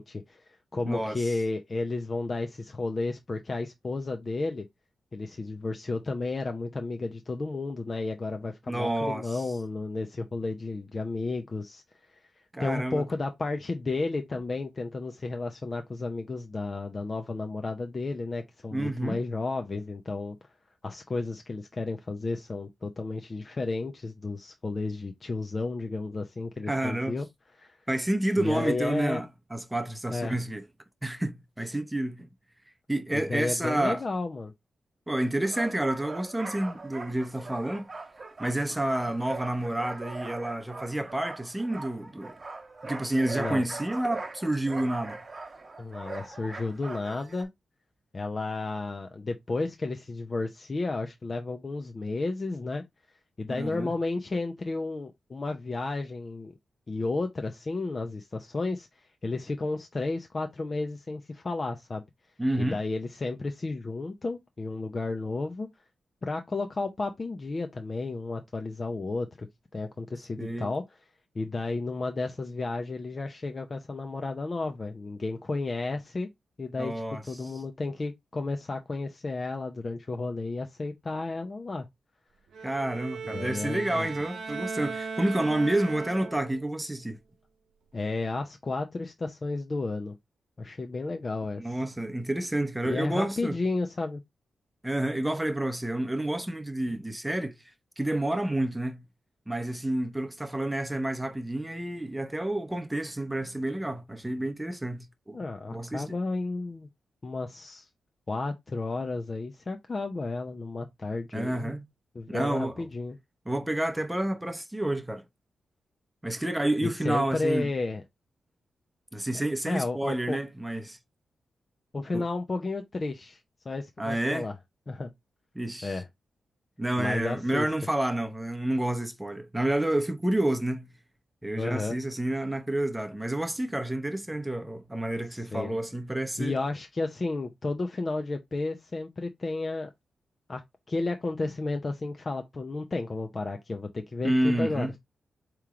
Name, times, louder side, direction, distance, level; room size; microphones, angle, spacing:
voice 1, 0.0-4.7 5.1-11.8 12.6-20.4 20.8-27.3 27.6-27.8 28.4-29.2 30.1-30.4 33.1-34.5 43.3-43.6 45.8-47.5 48.1-52.8 53.4-56.5 56.9-62.0 62.6-65.7 66.2-69.5 69.7-70.8 71.3-76.3 76.6-81.9 83.2-84.1 87.9-90.2 90.6-91.8 92.9-94.2 105.3-106.9 107.2-107.9 108.3-111.7 112.1-113.2 116.8-118.0 119.6-120.4 121.9-123.4 123.6-124.5 124.9-125.1 125.8-126.1 127.0-127.7 131.6-132.0 135.3-135.8 136.4-139.9 140.5-145.0, left 3 dB, 40° left, 0.6 m, -32 dB
voice 2, 0.8-1.3 8.7-9.4 12.5-13.0 18.7-19.2 26.7-27.1 27.9-29.2 29.5-30.6 31.0-32.3 32.9-34.0 35.1-37.9 38.4-42.3 42.8-45.2 53.6-53.9 62.4-62.8 70.4-70.7 76.8-77.5 82.6-87.2 91.6-93.6 94.8-97.5 98.0-99.0 99.5-105.4 105.7-106.1 111.3-111.8 112.3-112.8 113.5-115.2 116.2-117.7 119.1-121.0 122.1-122.2 124.0-124.5 125.5-126.0 126.8-130.9 131.4-136.5 144.2-144.9, right 1 dB, 10° right, 0.8 m, -29 dB
sound 1, 35.4-47.4, right 3 dB, 40° right, 1.3 m, -41 dB
Bowed string instrument, 82.5-86.7, right 5 dB, 80° right, 0.8 m, -37 dB
3.6 x 3.0 x 4.8 m
cardioid pair, 60°, 0 cm